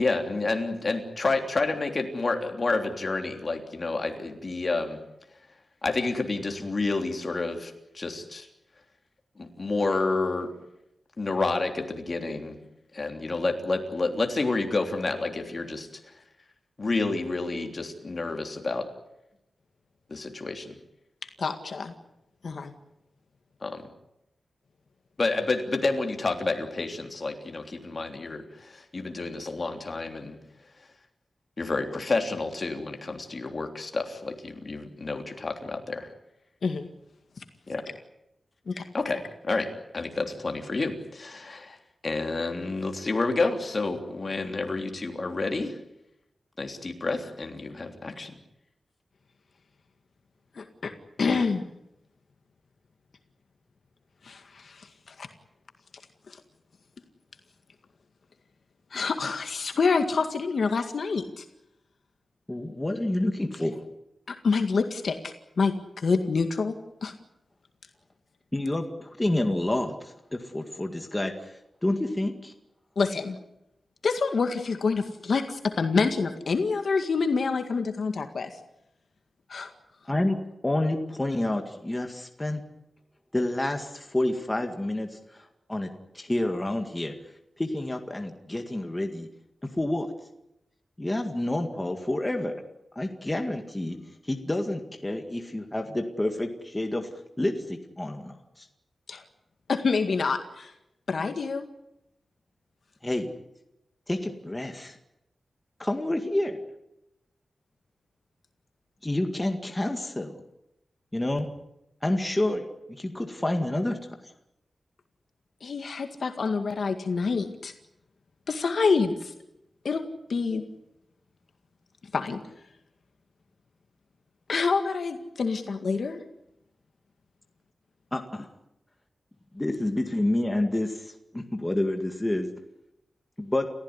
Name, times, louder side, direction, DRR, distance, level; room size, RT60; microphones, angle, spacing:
voice 1, 0.0-5.0 5.8-8.5 9.4-10.5 11.2-12.6 12.9-15.9 16.8-18.9 20.1-20.7 23.6-23.8 25.2-30.4 31.6-36.1 37.7-37.8 38.9-41.8 42.0-45.8 46.6-48.3, left 3 dB, 35° left, 4 dB, 3.4 m, -29 dB
voice 2, 21.4-21.9 22.4-22.7 36.6-36.9 38.7-38.8 50.6-50.9 51.2-51.6 54.2-55.3 56.3-56.4 58.9-61.4 64.3-66.7 67.0-67.1 73.0-73.4 74.0-78.5 79.5-79.7 99.1-99.2 99.7-100.7 101.1-101.7 115.6-117.7 118.5-119.3 119.8-120.0 120.3-120.6 122.1-122.4 124.5-126.2, left 4 dB, 65° left, 6 dB, 1.9 m, -27 dB
voice 3, 62.5-63.8 68.5-72.5 80.1-80.4 80.6-82.6 83.3-87.1 87.6-89.3 89.7-90.1 91.0-92.5 93.0-94.0 94.2-97.1 97.4-98.7 103.0-103.3 104.1-105.0 105.8-106.6 109.0-110.4 111.1-111.5 112.0-114.0 114.2-114.3 128.1-128.5 129.5-132.5 133.4-133.7, left 1 dB, 15° left, 4 dB, 2.0 m, -29 dB
30.0 x 15.0 x 9.8 m, 0.86 s
wide cardioid pair, 155°, 0 cm